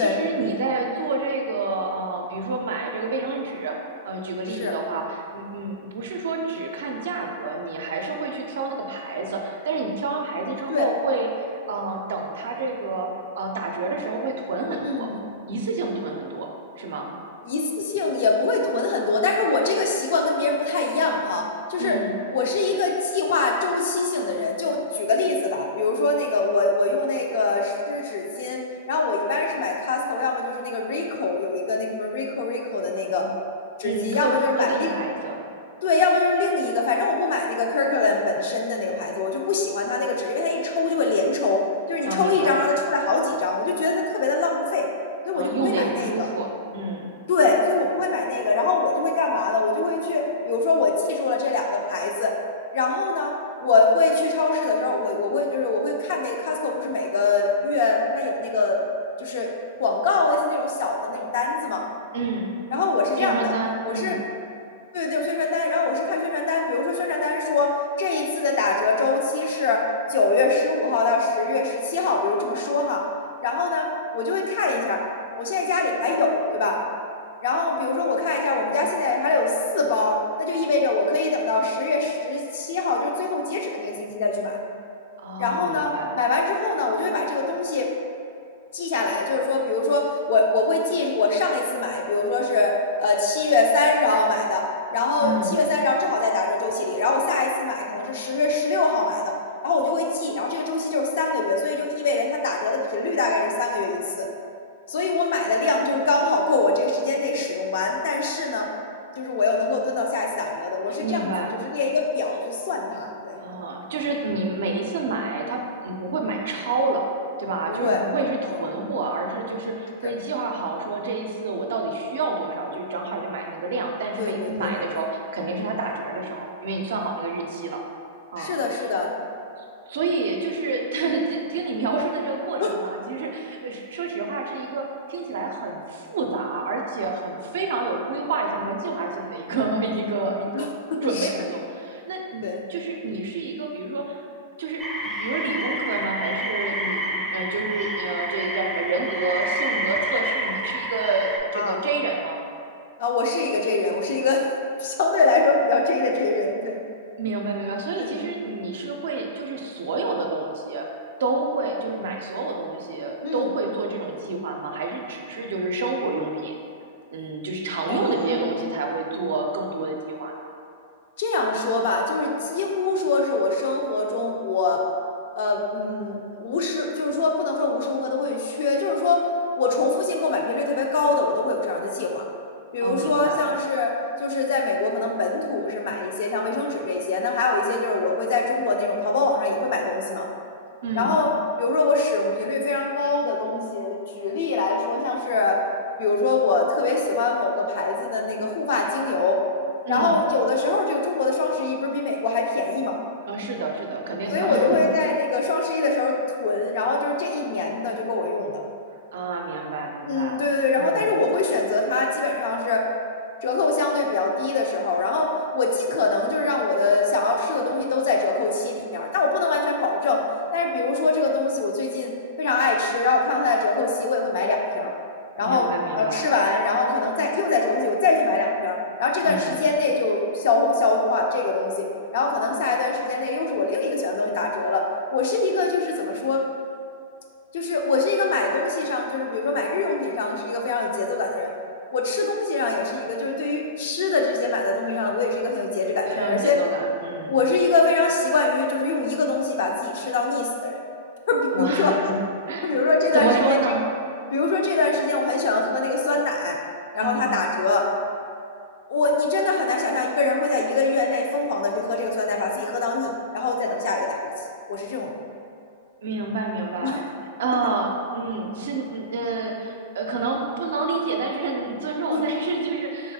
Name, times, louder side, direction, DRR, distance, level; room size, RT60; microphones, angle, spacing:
voice 1, 0.0-3.8 4.0-13.1 13.4-15.1 15.5-17.2 21.8-22.1 33.2-33.3 33.8-35.4 42.0-42.6 45.3-47.1 62.1-62.5 63.2-64.2 85.2-86.2 95.2-95.6 111.0-111.6 113.4-117.1 117.4-127.8 128.3-128.5 129.6-140.7 141.0-144.2 144.6-152.5 157.2-160.9 161.2-166.5 167.1-170.3 182.8-183.4 190.8-191.2 199.9-200.2 203.2-204.8 209.1-210.4 210.8-211.1 225.4-226.3 229.2-229.5 246.1-247.4 251.5-252.1 252.5-252.8 253.1-253.8 257.0-257.4 266.0-267.0 267.4-273.1, right 3 dB, 75° right, 2 dB, 0.4 m, -28 dB
voice 2, 14.7-15.2 17.5-22.0 22.3-28.6 28.9-33.3 33.8-34.9 35.8-44.9 45.3-46.3 47.3-52.3 52.7-53.3 53.6-58.8 59.2-59.5 59.8-61.9 62.7-63.6 63.8-64.2 64.9-69.8 70.1-73.1 73.4-73.9 74.1-75.0 75.4-76.8 77.4-84.6 85.4-87.9 88.7-99.3 99.6-104.3 104.9-108.7 109.2-113.5 117.7-118.0 118.4-118.6 120.0-120.1 124.2-124.8 128.4-129.1 130.9-131.1 132.6-132.7 140.5-140.7 140.9-141.3 142.4-142.6 151.5-151.8 153.0-154.5 154.8-156.8 158.0-158.3 163.2-163.5 167.9-168.6 171.2-174.9 175.4-179.3 179.6-182.3 182.7-190.3 191.0-191.3 191.6-195.6 196.0-199.4 199.9-203.0 204.3-208.6 210.1-212.9 213.4-220.2 220.5-224.9 225.4-236.4 237.5-241.5 241.9-246.6 247.3-250.8 251.3-252.0 252.6-253.7 254.3-256.6 256.9-257.9 258.9-264.3 264.7-265.2 266.8-267.0 272.1-272.2, left 3 dB, 70° left, 2 dB, 0.4 m, -23 dB
sound 1, 144.8-151.4, right 1 dB, 5° right, 0.4 m, -28 dB
3.6 x 2.3 x 2.7 m, 2.4 s
hypercardioid pair, 135°, 0 cm